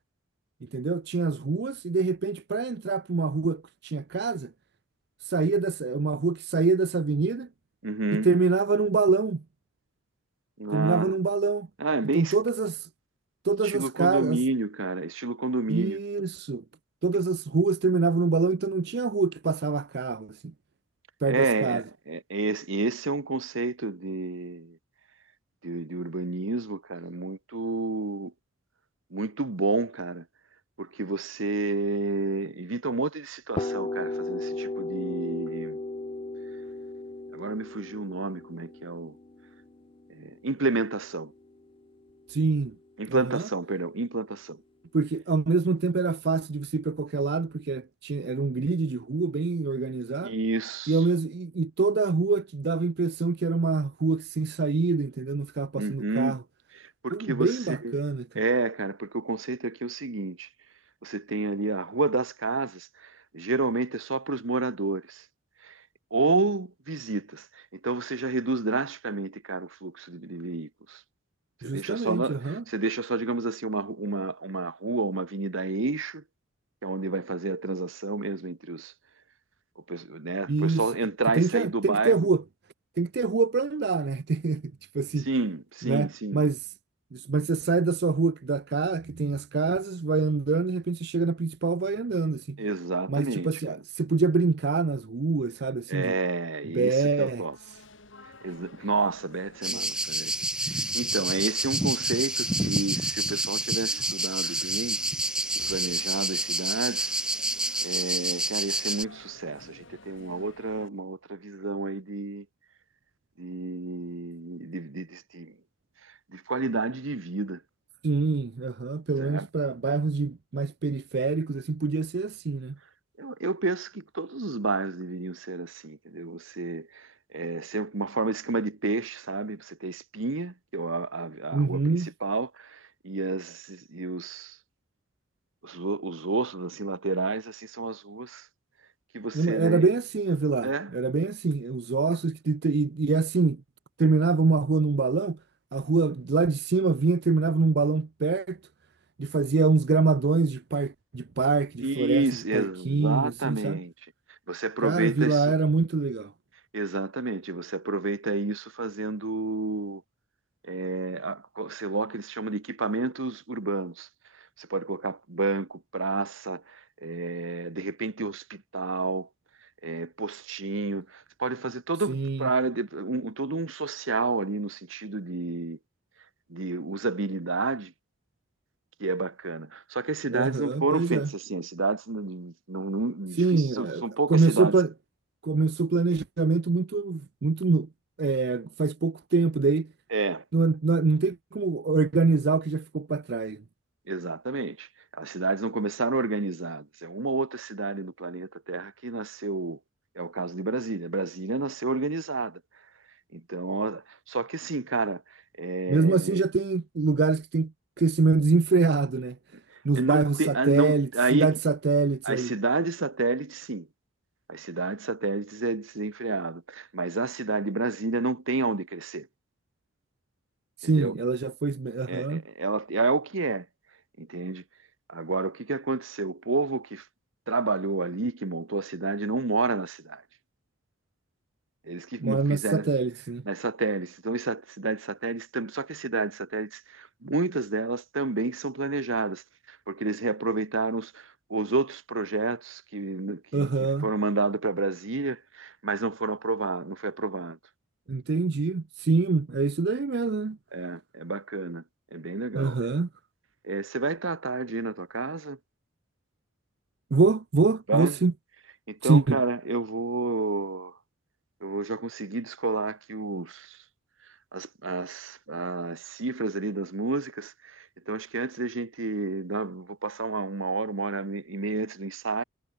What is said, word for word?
entendeu? Tinha as ruas e de repente para entrar para uma rua que tinha casa, saía dessa uma rua que saía dessa avenida e Uhum. terminava num balão, terminava Ah, num balão. ah, é bem Então es- todas as todas as estilo casas, condomínio, cara. Estilo condomínio. isso, todas as ruas terminavam num balão, então não tinha rua que passava carro assim, perto das É, casas. é, é- esse, esse é um conceito de, de, de urbanismo, cara, muito, muito bom, cara. Porque você evita um monte de situação, cara, fazendo esse tipo de. Agora me fugiu o nome, como é que é o. Implementação. Sim, aham. Implantação, perdão, implantação. Porque ao mesmo tempo era fácil de você ir para qualquer lado, porque tinha, era um grid de rua bem organizado, e, ao Isso. mesmo, e, e toda a rua te dava a impressão que era uma rua sem saída, entendeu? Não ficava passando Uhum. carro. Pô, Porque bem você. bacana, cara. É, cara, porque o conceito aqui é o seguinte: você tem ali a Rua das Casas, geralmente é só para os moradores. Ou visitas. Então você já reduz drasticamente, cara, o fluxo de, de veículos. Você deixa só, Justamente, na- aham. você deixa só, digamos assim, uma, ru- uma, uma rua, uma avenida eixo, que é onde vai fazer a transação mesmo entre os, o, pe- né, o pessoal Isso. Que entrar e tem sair que, do tem que ter bairro. rua. Tem que ter rua para andar, né? Tem- tipo assim, Sim, sim, né? sim. Mas, mas você sai da sua rua da casa, que tem as casas, vai andando, de repente você chega na principal, vai andando, assim. Mas, tipo Exatamente, assim, cara. você podia brincar nas ruas, sabe? Assim, de É, esse que é o top. bets. Exa- Nossa, Betsy é massa, velho. Então, é esse um conceito que, se o pessoal tivesse estudado bem e planejado as cidades, é, cara, ia ser muito sucesso. A gente tem uma outra, uma outra visão aí de, de, de, de, de- de qualidade de vida, Sim, aham. Pelo menos certo? para bairros de, mais periféricos, assim, podia ser assim, né? Eu, eu penso que todos os bairros deveriam ser assim, entendeu? Você é, ser uma forma de esquema de peixe, sabe? Você tem a espinha, que é a, a- a rua Uhum. principal, e, as, e os, os, o- os ossos, assim, laterais, assim, são as ruas que Uma- você, Era né? bem assim a Vila, É, era bem assim. Os ossos que te- e, e assim terminava uma rua num balão, a rua lá de cima vinha terminava num balão perto e fazia uns gramadões de par, de parque, de floresta, de isso, parquinho, assim, sabe? exatamente. Você Cara, aproveita Vila A isso, era muito legal. exatamente, você aproveita isso fazendo é, a- você coloca, eles chamam de equipamentos urbanos. Você pode colocar banco, praça, é, de repente hospital, é, postinho. Você pode fazer todo para Sim, área de, um, todo um social ali no sentido de, de usabilidade que é bacana. Só que as cidades não aham, foram pois feitas é. assim. As cidades não, não, não- difícil, Sim, são, são é, poucas começou cidades. pla- começou planejamento muito muito no- é, faz pouco tempo, daí É, não, não, não tem como organizar o que já ficou para trás. exatamente. As cidades não começaram organizadas. É uma ou outra cidade no planeta Terra que nasceu. É o caso de Brasília. Brasília nasceu organizada. Então, ó, só que assim, cara, Mesmo assim, é, já tem lugares que tem crescimento desenfreado, né? Nos não bairros tem, ah, não, satélites, aí cidades satélites as aí. cidades satélites, sim. As cidades satélites é desenfreado, mas a cidade de Brasília não tem aonde crescer, Sim, entendeu? ela já foi. É, Aham, é- ela é o que é, entende? Agora, o que que aconteceu? O povo que trabalhou ali, que montou a cidade, não mora na cidade. Eles que mo- mora nas fizeram satélites, né? nas satélites. Então, as sa- cidades satélites, tam- só que as cidades satélites, muitas delas também são planejadas, porque eles reaproveitaram os, os outros projetos que, que, que Aham, foram mandados para Brasília, mas não foram aprovados, não foi aprovado. entendi. Sim, é isso daí mesmo, né? É, é bacana, é bem legal. Aham. É, você vai estar à tarde aí na tua casa? Vou, vou, vou Vai? sim. Então, Sim. cara, eu vou, eu vou já conseguir descolar aqui os, as, as, as cifras ali das músicas. Então, acho que antes da gente dar, vou passar uma, uma hora, uma hora e meia antes do ensaio.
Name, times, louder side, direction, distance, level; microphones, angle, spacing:
voice 1, 0.7-4.5 5.3-7.5 8.1-9.4 10.7-11.7 12.1-12.9 13.4-14.4 15.7-16.6 17.0-20.5 21.2-21.8 42.3-42.7 43.3-43.4 44.9-50.3 50.9-56.4 57.1-58.3 71.6-72.6 80.5-80.8 81.4-82.4 83.0-84.6 84.9-85.3 85.8-86.6 87.1-92.6 93.1-96.1 96.7-97.4 118.0-122.8 131.5-132.1 139.3-143.6 144.0-145.4 145.7-148.6 149.2-152.3 152.5-153.8 154.8-156.3 172.1-172.5 180.3-181.3 183.4-184.0 184.3-184.9 185.4-187.9 188.2-189.9 190.5-193.6 205.9-207.7 208.0-209.4 209.8-212.5 220.8-222.4 232.2-233.4 243.5-244.1 248.1-250.6 252.5-253.1 257.1-258.3 259.0-259.4, right 4 dB, 55° right, 0.5 m, -25 dB
voice 2, 7.8-8.3 10.6-11.2 11.8-12.3 13.6-16.0 21.2-24.8 25.6-28.3 29.1-30.2 30.8-35.8 37.3-39.1 40.1-41.3 43.0-44.6 50.2-51.0 55.7-56.4 56.8-58.0 58.3-60.5 61.0-65.2 65.6-65.8 66.1-71.0 71.6-76.2 76.8-78.9 79.9-82.2 85.2-86.4 92.6-93.8 95.9-97.6 98.4-100.3 100.7-105.0 105.7-107.1 107.8-112.4 113.4-115.5 116.3-117.6 119.2-119.5 123.2-127.1 127.3-134.6 135.6-138.5 139.1-139.9 140.6-140.9 151.8-153.9 154.5-155.6 156.7-160.0 160.6-164.1 164.4-169.3 169.8-175.8 176.5-177.9 179.0-184.7 190.1-190.4 194.1-194.9 195.1-199.8 200.1-202.6 203.3-205.2 205.6-206.4 210.0-211.5 212.2-213.9 214.5-219.3 220.8-221.1 222.1-223.7 224.2-224.6 225.1-227.0 227.5-230.2 231.9-232.9 233.4-239.4 239.7-247.6 250.7-251.8 252.1-253.0 253.6-255.6 257.9-258.2 258.9-261.0 261.6-263.8 264.5-272.4, right 3 dB, 90° right, 1.3 m, -30 dB
sound 1, 33.6-41.3, left 2 dB, 25° left, 0.5 m, -35 dB
sound 2, 97.3-110.9, left 2 dB, 75° left, 5.2 m, -51 dB
sound 3, 99.6-109.1, right 1 dB, 5° right, 1.1 m, -28 dB
head